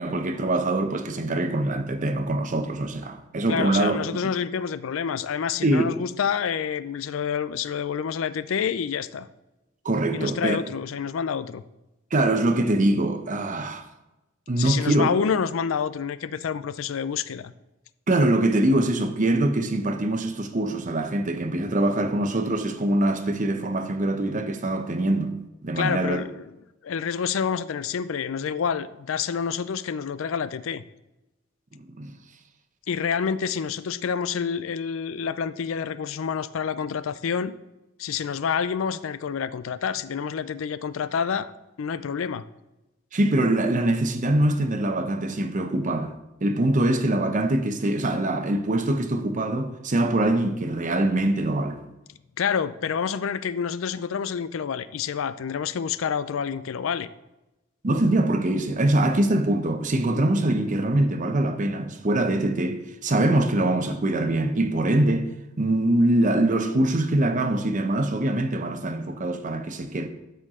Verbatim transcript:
a cualquier trabajador pues que se encargue con el ante te, no con nosotros. O sea, eso claro, por un o sea, lado, nosotros nos limpiamos de problemas. Además, si no nos gusta, eh, se, lo, se lo devolvemos a la E T T y ya está. Correcto. Y nos trae pero... otro, o sea, y nos manda otro. Claro, es lo que te digo. Uh, no si se quiero... nos va uno, nos manda otro. No hay que empezar un proceso de búsqueda. Claro, lo que te digo es eso. Pierdo que si impartimos estos cursos a la gente que empieza a trabajar con nosotros es como una especie de formación gratuita que están obteniendo. De claro, manera... pero el riesgo ese lo vamos a tener siempre. Nos da igual dárselo a nosotros que nos lo traiga la E T T. Y realmente si nosotros creamos el, el, la plantilla de recursos humanos para la contratación, si se nos va a alguien vamos a tener que volver a contratar. Si tenemos la E T T ya contratada, no hay problema. Sí, pero la, la necesidad no es tener la vacante siempre ocupada. El punto es que la vacante que esté, o sea, la, el puesto que esté ocupado sea por alguien que realmente lo vale. Claro, pero vamos a poner que nosotros encontramos a alguien que lo vale y se va. Tendremos que buscar a otro alguien que lo vale. No tendría por qué irse. O sea, aquí está el punto. Si encontramos a alguien que realmente valga la pena, fuera de E T T, sabemos que lo vamos a cuidar bien y por ende, la, los cursos que le hagamos y demás, obviamente van a estar enfocados para que se quede.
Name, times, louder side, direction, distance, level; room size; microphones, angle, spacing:
voice 1, 0.0-4.0 5.6-5.8 9.8-10.6 12.1-13.9 14.5-15.1 18.1-25.3 25.6-26.2 31.7-32.2 43.1-46.1 46.4-51.8 57.8-65.3 65.6-70.1, right 1 dB, 40° right, 0.7 m, -23 dB
voice 2, 3.5-9.3 10.1-11.6 14.6-17.5 25.8-26.5 26.8-30.8 32.9-37.5 38.0-41.5 41.8-42.5 52.4-57.1, left 7 dB, 80° left, 0.4 m, -28 dB
13.0 x 4.6 x 3.7 m
head